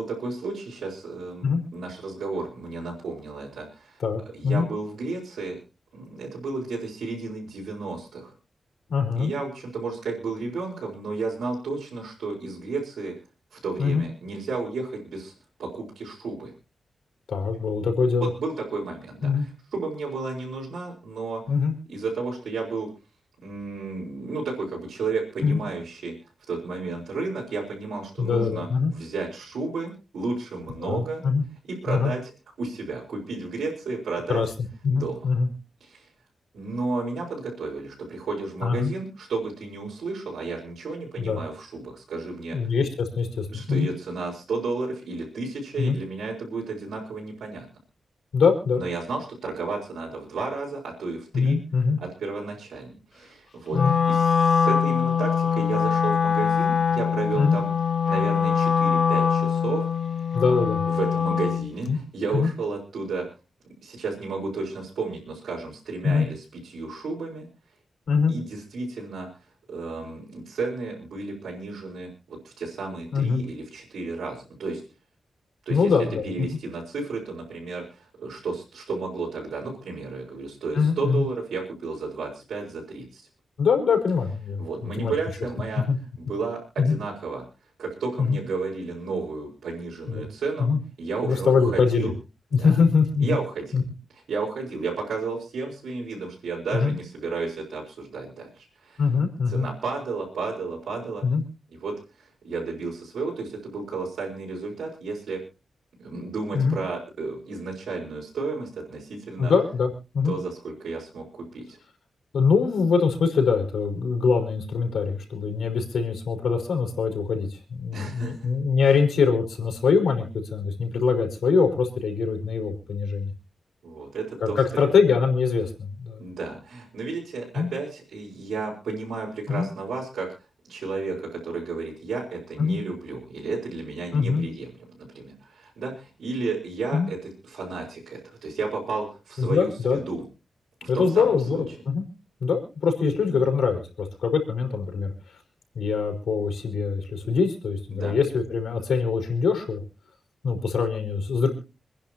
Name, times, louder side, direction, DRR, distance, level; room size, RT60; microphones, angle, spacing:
voice 1, 0.0-5.6 5.9-8.3 9.2-13.1 13.5-15.3 15.6-16.5 17.8-21.4 21.9-22.9 23.4-26.1 26.5-31.2 31.7-32.3 32.6-34.4 34.9-35.3 35.8-36.1 36.5-42.7 43.5-47.7 48.8-51.6 52.0-57.7 58.1-59.9 60.9-63.3 63.8-67.5 68.3-69.3 69.7-74.8 75.6-75.9 76.2-83.3 84.6-85.8 86.2-87.4 87.8-90.7 91.0-92.1 92.6-92.8 93.2-93.8 94.1-99.0 99.5-101.2 101.7-105.4 106.0-109.5 110.2-111.8 117.9-118.5 118.8-118.9 123.8-124.9 126.2-130.3 130.6-140.2 140.8-141.6 147.9-148.1, right 3 dB, 90° right, -5 dB, 4.7 m, -32 dB
voice 2, 4.0-4.7 8.9-9.3 13.8-14.0 17.3-18.3 19.2-19.5 21.5-21.7 25.4-25.6 28.2-28.9 30.8-31.4 31.9-32.1 34.3-34.5 34.8-35.5 38.6-38.9 41.2-41.4 42.5-43.9 45.8-45.9 48.3-48.8 51.3-52.0 53.7-54.0 57.3-57.6 60.3-60.8 61.9-62.0 62.3-62.5 66.0-66.3 68.1-68.3 73.1-73.4 75.7-76.5 80.7-81.2 83.6-85.1 85.9-86.0 86.8-87.0 88.2-88.4 90.1-90.3 90.6-90.8 91.2-92.1 92.5-93.4 93.7-93.8 96.7-97.0 99.0-99.7 101.2-101.4 106.5-106.8 109.4-110.3 112.3-123.3 124.4-126.2 127.5-127.7 129.5-129.7 132.6-132.8 134.1-134.5 136.9-137.1 139.4-140.0 140.9-142.0 142.4-145.4 145.7-149.8 150.4-151.5, left 5 dB, 75° left, 2 dB, 4.9 m, -23 dB
Wind instrument woodwind instrument, 53.7-61.7, left 6 dB, 40° left, 0.7 m, -23 dB
28.0 x 10.5 x 2.9 m, 0.32 s
wide cardioid pair, 175°, 0 cm